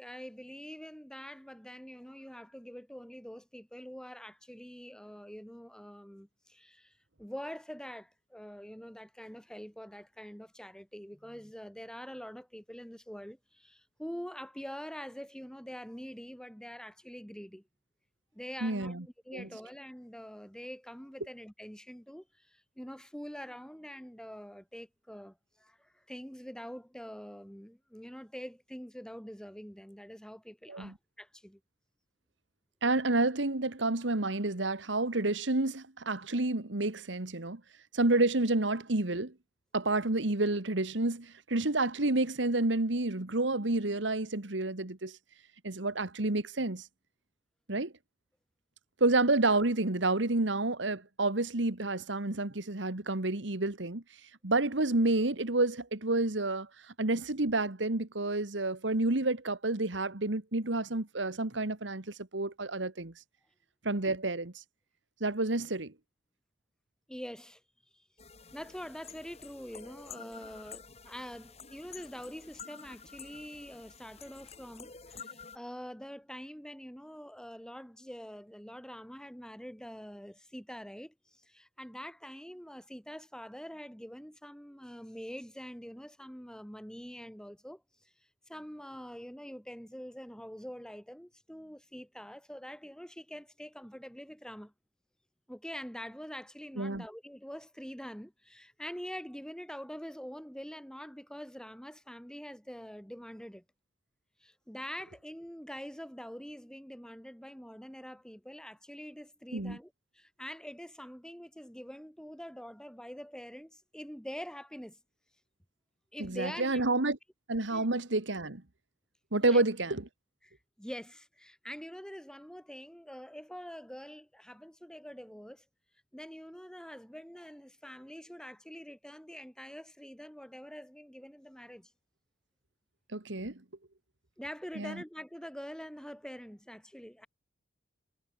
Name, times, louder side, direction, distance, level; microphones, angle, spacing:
voice 1, 0.0-17.6 18.3-31.6 67.1-67.6 67.9-68.0 68.5-88.1 88.5-94.7 95.5-103.6 104.4-115.0 116.1-116.9 117.7-117.8 119.4-119.6 120.4-125.6 126.1-131.9 134.4-137.3, equal, 5° left, 3.9 m, -45 dB
voice 2, 18.6-19.1 19.3-19.5 30.7-30.9 32.8-37.6 37.9-39.3 39.7-45.2 45.6-46.9 47.7-47.9 49.0-54.0 54.4-56.7 57.0-63.1 63.8-64.5 65.2-65.9 96.8-97.1 109.5-109.8 116.2-117.2 117.5-118.6 119.3-120.0 133.1-133.6 134.8-135.0, right 2 dB, 75° right, 1.8 m, -29 dB
sound 1, 68.2-75.6, left 6 dB, 35° left, 7.3 m, -50 dB
head